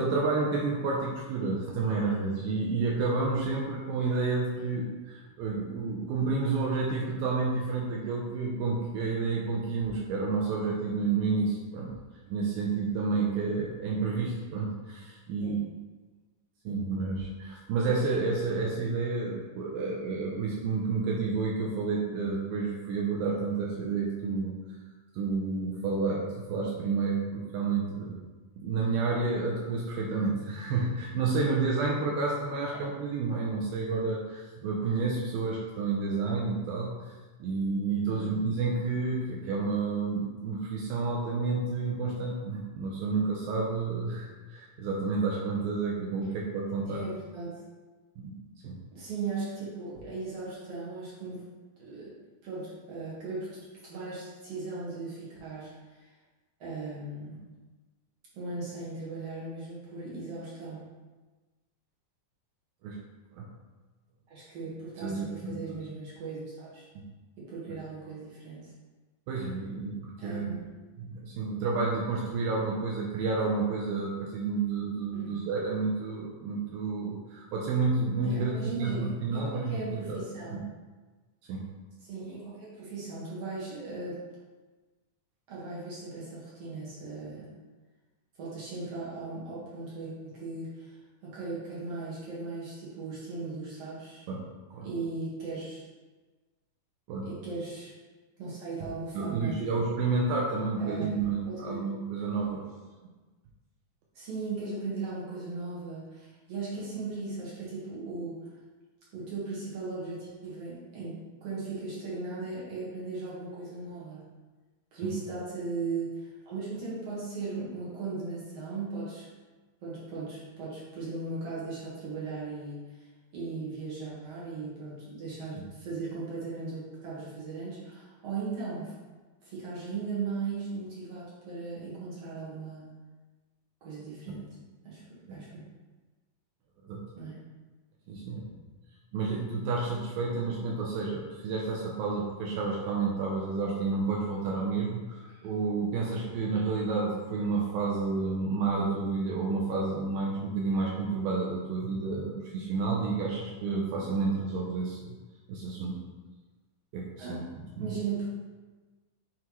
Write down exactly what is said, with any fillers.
Eu trabalho um bocadinho de corte e costura também às vezes e e acabamos sempre com a ideia de que, eh, o cumprimos um objetivo totalmente diferente daquele que com que a ideia com que íamos, que era o nosso objetivo no no início, pronto. Nesse sentido também que é é imprevisto, pronto. E sim, mas mas essa essa essa ideia, eh eh, por isso que me que me cativou e que eu falei, eh, depois fui abordar tanto essa ideia que tu que tu fala que tu falaste primeiro, porque realmente na minha área adequa-se perfeitamente. Não sei, no design por acaso também acho que é um bocadinho mais, não sei, agora eu conheço pessoas que estão em design e tal, e e todos me dizem que que que é uma uma profissão altamente inconstante, né, uma pessoa nunca sabe exatamente às quantas é que o que é que pode contar. É verdade. Sim. Sim, acho que tipo, a exaustão, acho que me eh, pronto, eh, acabei por to tomar esta decisão de ficar, hum, um ano sem trabalhar mesmo por exaustão. Pois, claro. Acho que por estar Sim, sempre a fazer as mesmas coisas, sabes? E por querer alguma coisa diferente. pois e porque Hum, sim, o trabalho de construir alguma coisa, criar alguma coisa a partir do do do zero é muito muito pode ser muito muito yeah, gratificante no imagina, em final, mas muito qualquer limitado. profissão, Sim, sim, em qualquer profissão, tu vais, eh, ah, vai haver sempre essa rotina, essa voltas sempre a ao ao ponto em que: "Ok, eu quero mais, quero mais, tipo, estímulos", sabes? claro, claro, E queres claro. e queres, não sei, de alguma E e o forma, é o experimentar também um bocadinho, ah, não é? poder Alguma coisa nova. sim, queres aprender alguma coisa nova. E acho que é sempre isso, acho que é tipo o o teu principal objetivo em em quando ficas estagnado é é aprenderes alguma coisa nova. Por Sim, isso dá-te ao mesmo tempo pode ser uma condenação, podes pronto, podes podes, por exemplo, no meu caso, deixar de trabalhar e e viajar e pronto, deixar de fazer completamente o que estavas a fazer antes, ou então f ficares ainda mais motivado para encontrar alguma coisa diferente, acho acho eu, exato. não é? Sim, senhor. Mas e tu estás satisfeita neste momento? Ou seja, tu fizeste essa pausa porque achavas que realmente estavas exausto e não podes voltar ao mesmo? Ou pensas que na realidade foi uma fase má da tua vida ou uma fase mais, um bocadinho mais conturbada da tua vida profissional e achas que facilmente resolves esse, esse assunto? O que é que sentes Ah, neste momento? imagina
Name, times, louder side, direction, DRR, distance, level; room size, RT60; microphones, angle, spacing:
voice 1, 0.0-11.9 12.3-15.6 16.7-24.5 25.1-28.2 28.6-37.1 37.4-47.0 48.2-48.3 48.6-48.8 62.8-63.0 63.3-63.5 65.0-65.6 67.0-67.1 67.7-67.8 69.3-70.6 71.0-80.2 80.5-80.6 81.5-81.6 94.3-94.4 94.7-94.9 97.1-97.3 99.1-102.6 115.0-115.1 125.5-125.6 135.3-135.4 136.8-137.0 138.1-138.5 139.1-155.2 155.5-156.0 156.9-157.4 157.8-157.9, right 4 dB, 80° right, -2 dB, 2.3 m, -30 dB
voice 2, 38.0-38.4 46.9-47.6 48.9-51.4 51.8-52.1 52.4-56.2 56.6-57.4 58.3-60.8 64.3-66.9 67.4-68.7 70.2-70.6 75.1-75.5 78.2-80.6 82.0-84.2 85.5-87.5 88.4-94.2 94.8-95.9 97.2-97.9 98.4-99.8 100.8-101.9 104.2-108.5 109.1-114.2 114.9-119.3 119.8-129.0 129.4-132.9 133.8-134.6 134.8-135.6 137.2-137.4 145.3-145.4 157.2-157.4 157.8-158.3, right 4 dB, 55° right, -7 dB, 2.1 m, -38 dB
9.3 x 3.3 x 3.0 m, 1.3 s
omnidirectional pair, 4.2 m